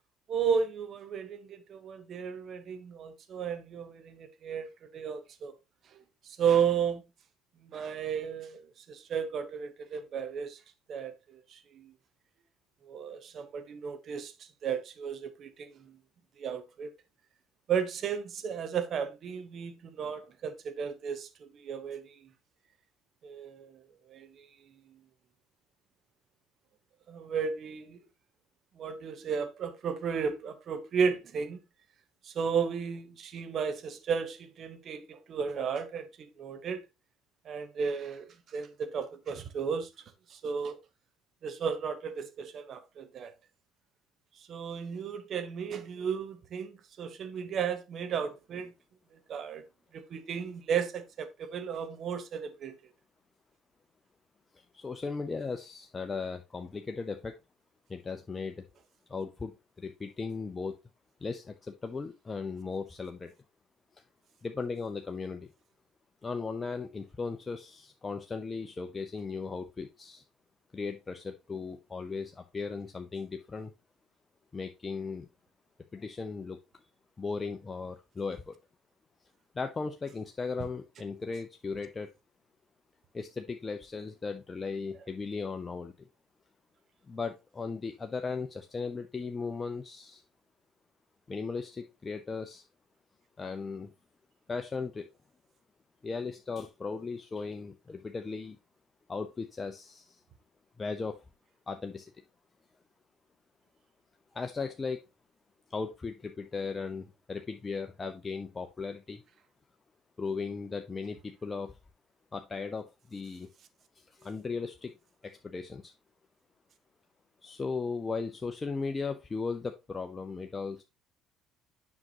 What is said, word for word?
Oh, you were wearing it over their wedding also, and you're wearing it here today also. So, my uh, sister got a little embarrassed that uh, she was, somebody noticed that she was repeating the outfit. But since as a family we do not consider this to be a very, uh, very, a very, what do you say, appropriate appropriate thing. So we, she, my sister, she didn't take it to her heart and she ignored it, and uh, then the topic was closed. So this was not a discussion after that. So you tell me, do you think social media has made outfit regard repeating less acceptable or more celebrated? Social media has had a complicated effect. It has made output repeating both less acceptable and more celebrated, depending on the community. On one hand, influencers constantly showcasing new outfits create pressure to always appear in something different, making repetition look boring or low effort. Platforms like Instagram encourage curated aesthetic lifestyles that rely heavily on novelty. But on the other hand, sustainability movements, minimalistic creators, and fashion re- realists are proudly showing repeatedly outfits as badge of authenticity. Hashtags like outfit repeater and repeat wear have gained popularity, proving that many people of, are tired of the unrealistic expectations. So while social media fuel the problem, it also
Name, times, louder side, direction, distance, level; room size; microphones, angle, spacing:
voice 1, 0.3-4.7 4.9-5.5 5.9-7.0 7.6-10.6 10.9-11.9 12.8-16.0 16.4-17.0 17.7-22.3 23.2-24.5 27.1-28.0 28.8-31.6 32.2-36.8 37.4-39.9 40.3-40.8 41.4-43.3 44.4-48.7 49.3-49.6 49.9-52.7, right 7 dB, 50° right, 1.1 m, -34 dB
voice 2, 54.5-57.4 57.9-58.7 59.1-60.8 61.2-63.3 64.4-65.5 66.2-70.2 70.7-73.7 74.5-75.3 75.9-76.6 77.2-78.5 79.5-82.1 83.1-86.1 87.1-90.2 91.3-92.6 93.4-93.9 94.5-95.1 96.0-98.6 99.1-100.2 100.8-101.2 101.7-102.1 104.3-105.0 105.7-109.2 110.2-111.8 112.3-113.5 114.0-114.9 115.2-115.9 117.4-120.8, left 4 dB, 30° left, 0.7 m, -37 dB
7.5 x 5.9 x 2.9 m
hypercardioid pair, 65°, 0 cm